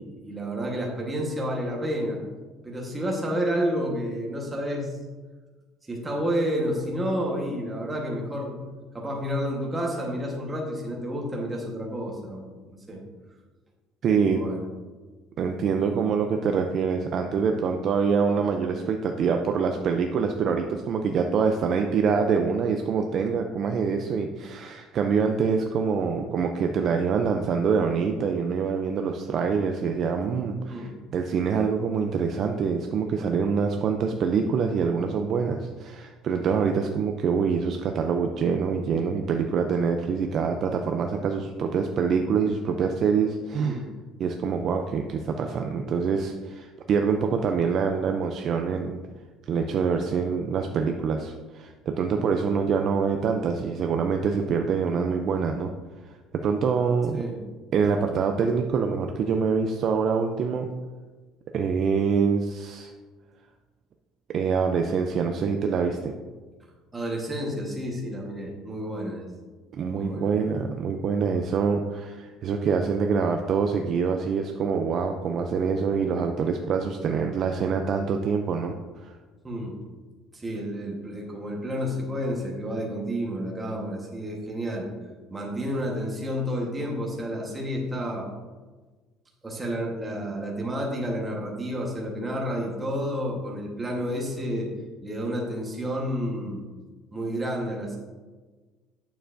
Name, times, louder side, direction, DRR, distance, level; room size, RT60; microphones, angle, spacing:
voice 1, 0.0-2.2 2.6-5.0 5.9-8.6 8.9-13.0 14.3-14.6 30.7-30.9 43.6-43.9 57.1-57.4 66.9-69.2 69.8-70.3 79.4-79.8 80.3-84.9 85.3-88.3 89.4-94.7 95.0-96.6 97.1-98.0, equal, 10° right, -2 dB, 1.1 m, -30 dB
voice 2, 14.0-14.4 15.4-43.8 44.2-49.0 49.5-55.7 56.0-57.2 57.7-60.7 61.5-62.9 64.3-66.2 69.7-78.7 79.0-79.1, right 6 dB, 35° right, 4 dB, 0.3 m, -25 dB
9.1 x 6.8 x 2.5 m, 1.3 s
cardioid pair, 175°, 0 cm